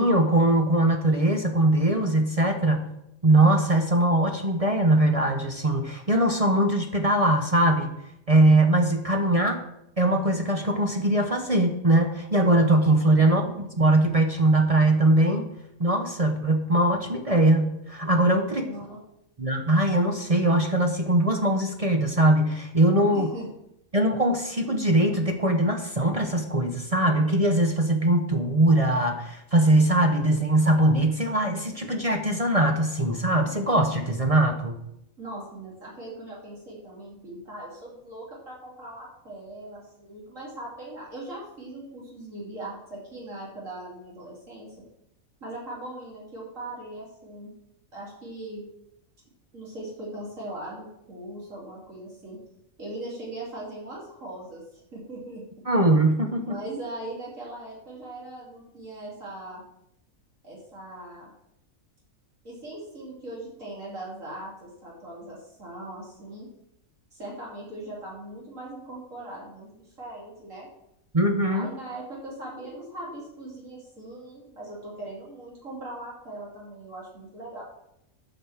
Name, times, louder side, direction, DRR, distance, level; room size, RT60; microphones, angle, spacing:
voice 1, 0.0-2.9 3.2-7.9 8.3-9.6 10.0-13.5 13.8-15.5 15.8-18.7 19.4-23.3 23.9-34.8 55.7-56.6 71.1-71.7, right 1 dB, 30° right, 4 dB, 0.8 m, -21 dB
voice 2, 13.2-13.6 18.5-19.0 23.1-23.5 35.2-44.8 45.4-47.5 47.9-48.7 49.5-52.4 52.8-55.4 56.4-59.6 60.4-61.3 62.4-66.5 67.1-70.7 71.5-77.6, right 1 dB, 65° right, -5 dB, 3.2 m, -40 dB
9.1 x 6.1 x 7.2 m, 0.80 s
omnidirectional pair, 1.5 m